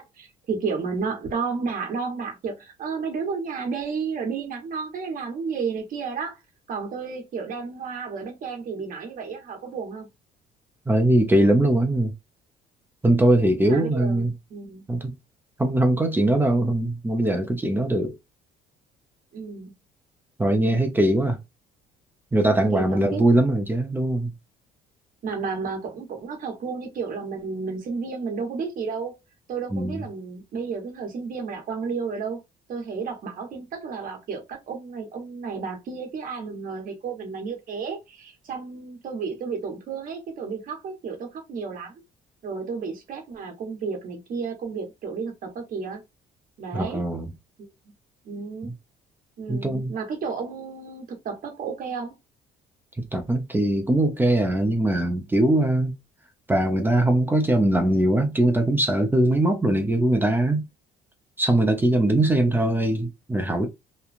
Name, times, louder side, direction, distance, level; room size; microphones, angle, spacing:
voice 1, 0.0-6.4 6.7-10.1 13.6-14.8 19.3-19.7 22.7-23.2 25.2-29.1 29.5-32.4 32.7-42.0 42.4-46.0 46.6-47.0 47.6-47.7 48.2-48.7 49.4-52.1, right 5 dB, 55° right, 1.2 m, -32 dB
voice 2, 10.9-12.1 13.0-14.3 14.9-15.1 15.6-18.1 20.4-21.4 22.3-24.3 29.7-30.0 46.7-47.3 48.6-48.7 49.5-49.9 53.1-55.9 56.5-60.6 61.4-63.7, right 1 dB, 10° right, 0.6 m, -21 dB
3.1 x 2.3 x 2.4 m
cardioid pair, 110°, 17 cm